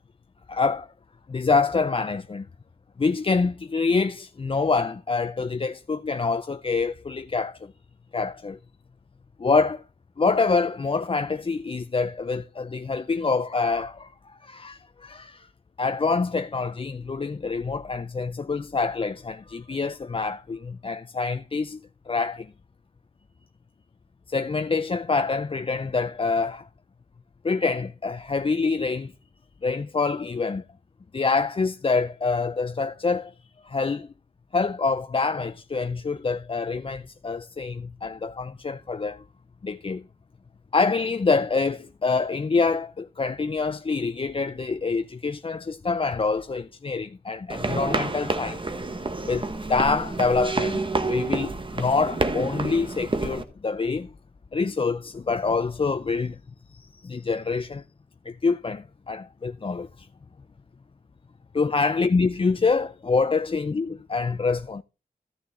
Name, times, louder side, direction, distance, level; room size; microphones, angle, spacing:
voice 1, 0.5-0.9 1.3-2.5 3.0-7.7 8.1-8.6 9.4-9.8 10.2-15.5 15.8-22.5 24.3-26.7 27.4-29.1 29.6-30.6 31.1-33.3 33.6-34.1 34.5-39.2 39.6-40.0 40.7-48.6 49.3-54.1 54.5-56.4 56.7-57.8 58.3-60.1 61.5-64.8, left 4 dB, 35° left, 0.4 m, -26 dB
sound 1, 47.5-53.4, right 3 dB, 30° right, 1.2 m, -28 dB
14.0 x 6.8 x 3.6 m
wide cardioid pair, 80°, 16 cm